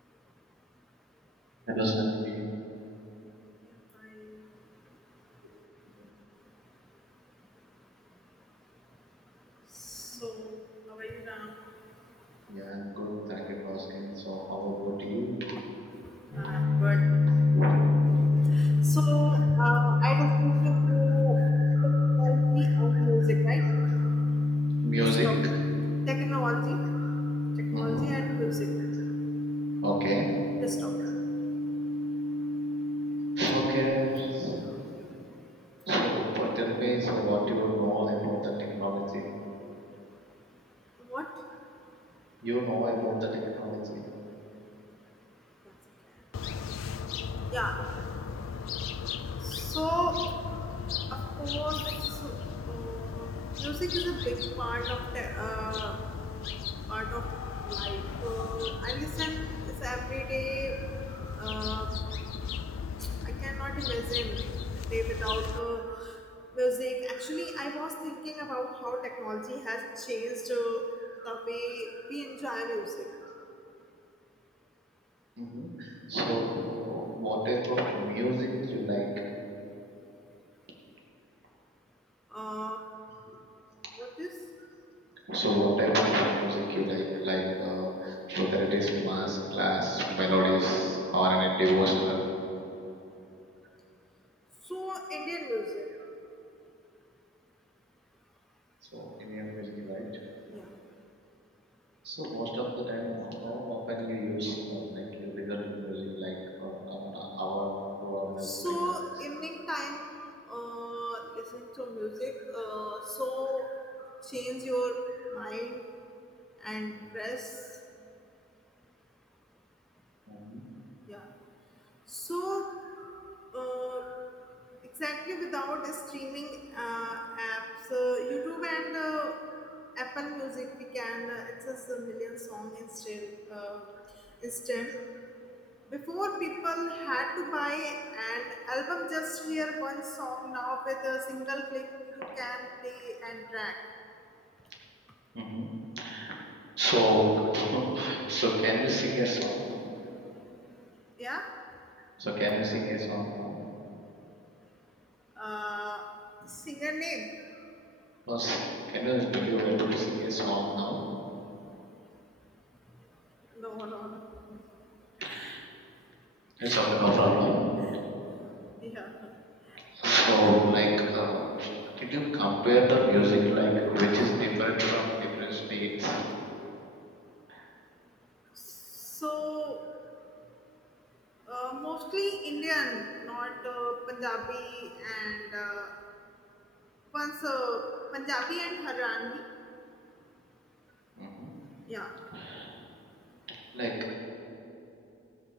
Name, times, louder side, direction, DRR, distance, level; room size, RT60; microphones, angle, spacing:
voice 1, 1.7-2.4 12.5-15.4 17.5-17.7 21.4-22.1 23.7-24.2 24.8-25.3 27.0-27.2 27.7-28.1 29.8-30.3 33.4-34.6 35.9-39.3 42.4-43.3 43.6-44.0 61.1-61.4 62.4-62.5 65.9-66.0 67.4-67.6 71.2-71.4 73.3-73.4 75.4-79.0 83.3-83.4 85.3-92.3 98.9-100.2 102.0-109.1 109.4-109.5 114.1-114.2 115.4-115.6 120.3-120.6 123.0-123.3 128.6-128.7 129.7-129.8 145.3-145.7 146.0-146.4 146.8-149.9 152.2-153.6 158.3-158.6 158.9-161.0 165.2-165.6 166.6-167.6 169.9-171.7 172.0-176.3 177.5-177.7 191.2-191.5 192.3-192.8 193.7-194.1, equal, 55° right, -1 dB, 2.3 m, -29 dB
voice 2, 4.0-4.4 9.7-10.6 10.9-11.5 16.3-17.1 18.3-21.4 21.8-23.7 25.2-25.4 26.1-26.8 27.7-28.7 30.6-30.9 41.1-41.3 47.5-47.8 49.4-50.2 51.1-52.4 52.7-53.3 53.6-56.0 56.9-57.2 57.6-60.8 61.4-61.9 63.0-64.4 64.9-66.1 66.5-70.9 71.2-73.0 82.3-82.8 84.0-84.3 94.7-95.8 100.5-100.7 108.4-113.7 114.2-115.0 115.3-115.8 116.6-117.5 121.1-121.2 122.1-122.7 123.5-124.0 125.0-129.4 130.0-130.7 130.9-133.9 134.4-134.9 135.9-141.9 142.4-143.7 151.2-151.5 155.4-156.1 156.5-157.3 163.6-164.2 164.5-164.6 165.2-165.6 166.6-166.8 167.8-168.3 168.8-169.3 178.7-179.8 181.5-185.9 187.1-187.9 188.1-189.4 191.9-192.1, equal, ahead, 2 dB, 0.5 m, -35 dB
sound 1, 16.3-33.8, left 3 dB, 20° right, 3.3 m, -26 dB
sound 2, 46.3-65.6, left 6 dB, 85° left, 0.4 m, -36 dB
15.0 x 8.3 x 6.4 m, 2.9 s
head